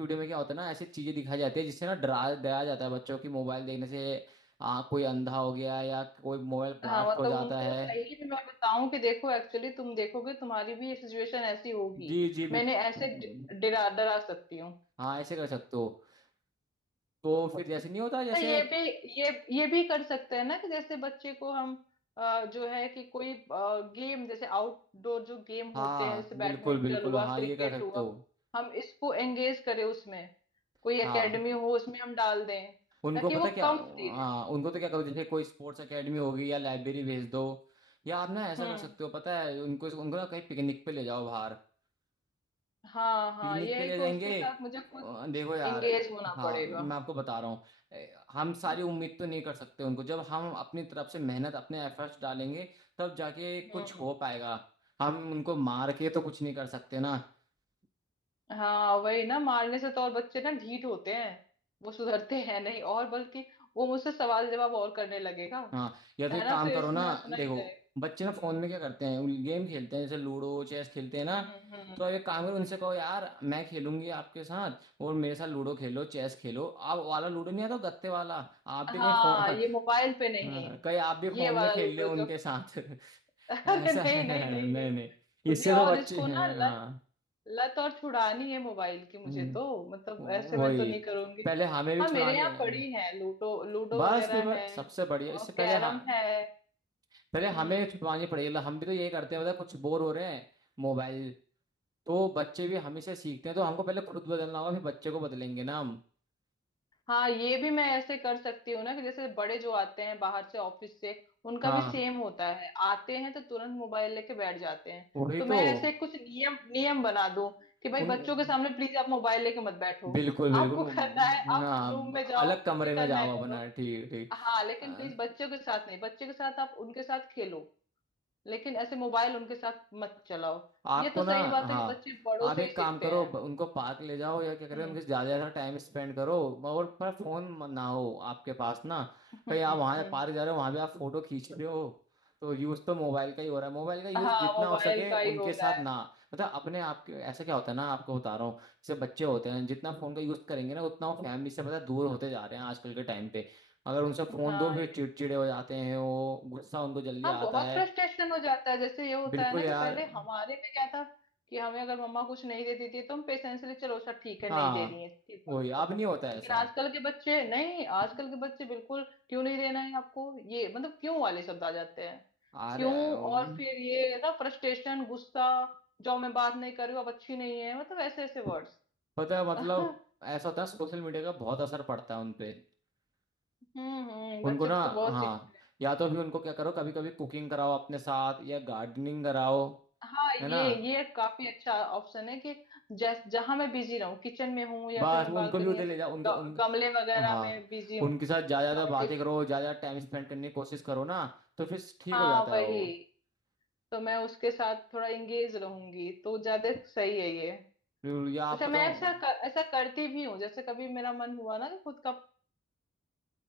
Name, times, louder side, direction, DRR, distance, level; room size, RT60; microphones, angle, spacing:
voice 1, 0.0-7.9 12.0-12.6 13.0-13.4 15.0-15.9 17.2-18.6 25.7-28.2 31.0-31.3 33.0-37.6 38.1-41.6 43.4-44.5 45.0-45.9 46.4-47.6 47.9-52.7 53.0-54.6 55.0-57.2 65.7-67.7 68.0-71.5 72.0-74.7 75.0-79.6 80.4-85.1 85.4-86.9 89.2-89.6 90.2-91.0 91.4-92.8 93.9-96.0 97.3-100.4 100.8-101.3 102.1-106.0 111.6-112.0 115.1-115.9 118.0-118.3 120.1-121.2 121.5-124.3 124.8-125.1 130.8-131.9 132.4-141.9 142.4-144.3 144.6-146.0 146.3-157.8 159.3-160.3 164.5-164.9 165.5-166.6 172.5-173.6 179.2-179.9 180.2-182.6 184.4-185.4 185.8-189.7 190.4-190.7 195.0-196.6 197.1-197.5 198.0-201.3 201.6-202.8 208.0-209.0, right 2 dB, 20° right, 7 dB, 0.5 m, -34 dB
voice 2, 6.8-12.1 12.5-14.7 18.3-21.8 22.2-28.0 28.5-30.3 30.8-32.7 33.1-34.2 38.6-38.9 42.8-45.1 45.6-46.9 48.7-48.8 53.7-54.0 58.5-61.4 61.8-63.4 63.8-65.7 66.3-67.7 68.4-68.5 71.3-72.0 72.4-72.7 78.9-80.8 81.3-82.3 83.5-84.9 85.5-86.7 87.5-91.5 92.0-94.8 95.3-96.5 97.5-97.9 107.1-111.2 111.4-115.0 115.4-115.9 116.2-117.6 117.8-120.1 120.5-122.6 123.0-123.6 124.3-127.6 128.5-130.6 131.0-132.7 133.0-133.3 134.7-135.0 139.5-140.2 144.1-145.8 154.4-154.8 157.2-161.1 161.5-165.4 166.4-172.2 172.8-175.7 176.0-178.6 179.6-179.9 183.7-185.1 190.0-195.8 196.2-198.1 199.0-199.1 202.1-203.0 203.9-207.6 208.6-212.2, left 3 dB, 20° left, 8 dB, 0.6 m, -33 dB
12.0 x 4.1 x 4.3 m, 0.42 s
head